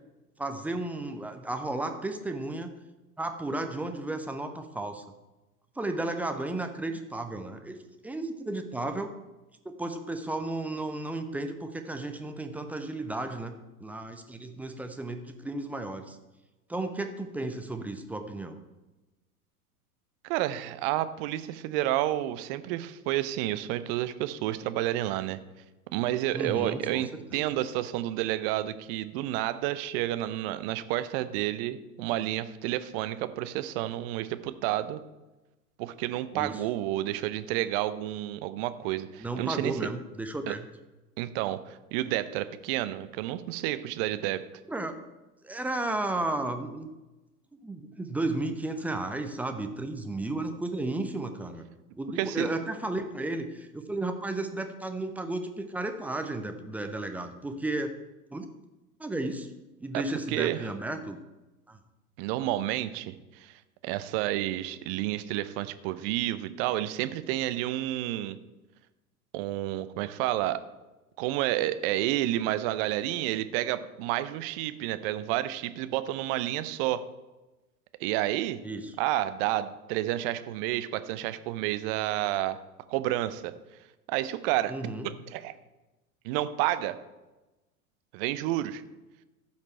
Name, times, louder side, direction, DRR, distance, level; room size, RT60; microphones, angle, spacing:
voice 1, 0.4-2.7 3.2-5.0 5.8-7.8 8.0-9.1 9.6-13.5 13.8-16.2 16.7-18.6 26.3-27.0 27.3-27.5 36.3-36.6 39.2-40.6 44.7-44.9 45.4-46.9 47.6-51.6 52.0-58.0 58.3-58.5 59.0-59.5 59.8-61.2 61.7-61.8 78.6-78.9 84.7-85.1, right 2 dB, 5° right, 6 dB, 0.4 m, -33 dB
voice 2, 20.2-25.4 25.9-35.0 35.8-39.8 40.5-40.6 41.2-44.4 52.2-52.5 60.3-60.7 62.2-63.1 63.4-63.5 63.8-68.4 69.3-70.6 71.2-77.0 78.0-78.6 79.0-82.6 82.9-83.5 84.1-84.7 85.0-85.5 86.2-86.9 88.1-88.8, right 14 dB, 40° right, 13 dB, 0.7 m, -30 dB
14.5 x 5.9 x 4.5 m, 1.1 s
figure-of-eight pair, 90°, 45 cm